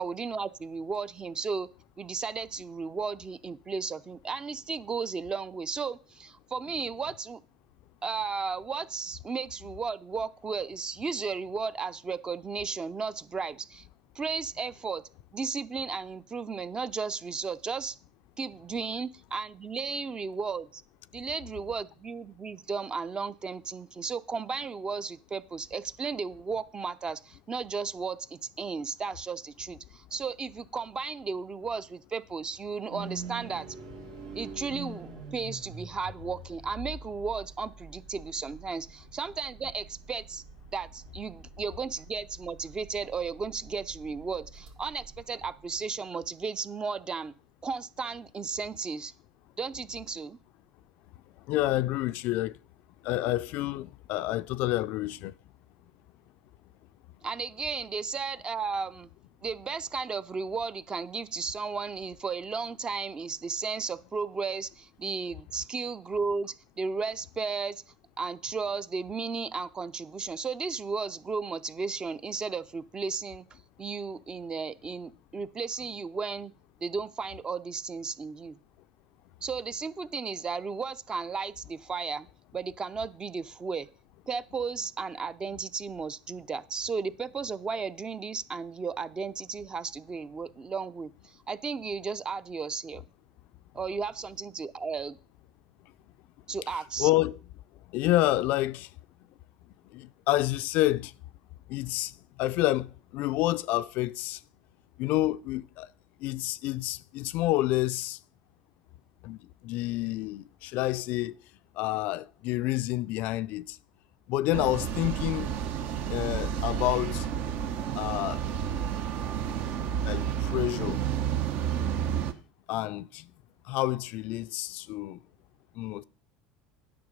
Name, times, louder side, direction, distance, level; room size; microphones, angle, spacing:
voice 1, 0.0-1.7 2.0-7.4 8.0-13.9 14.2-15.0 15.3-18.0 18.4-20.8 21.1-33.7 34.4-40.4 40.7-47.3 47.6-49.1 49.6-50.4 57.2-59.1 59.4-67.8 68.2-76.5 76.8-78.6 79.4-82.3 82.5-83.9 84.3-93.0 93.7-95.2 96.5-97.1, right 5 dB, 25° right, 0.6 m, -34 dB
sound 1, 32.9-46.0, right 3 dB, 85° right, 2.6 m, -45 dB
voice 2, 51.5-52.6 53.0-55.3 97.0-97.4 97.9-98.9 99.9-101.1 101.7-102.1 102.4-104.4 105.0-105.9 106.2-108.2 109.2-109.4 109.6-111.4 111.8-113.8 114.3-115.6 116.1-117.3 118.0-118.4 120.0-121.1 122.7-123.3 123.7-125.2 125.8-126.0, left 16 dB, 60° left, 0.4 m, -28 dB
sound 2, 114.5-122.3, right 9 dB, 60° right, 0.9 m, -31 dB
9.5 x 6.3 x 5.2 m
hypercardioid pair, 80°, 3 cm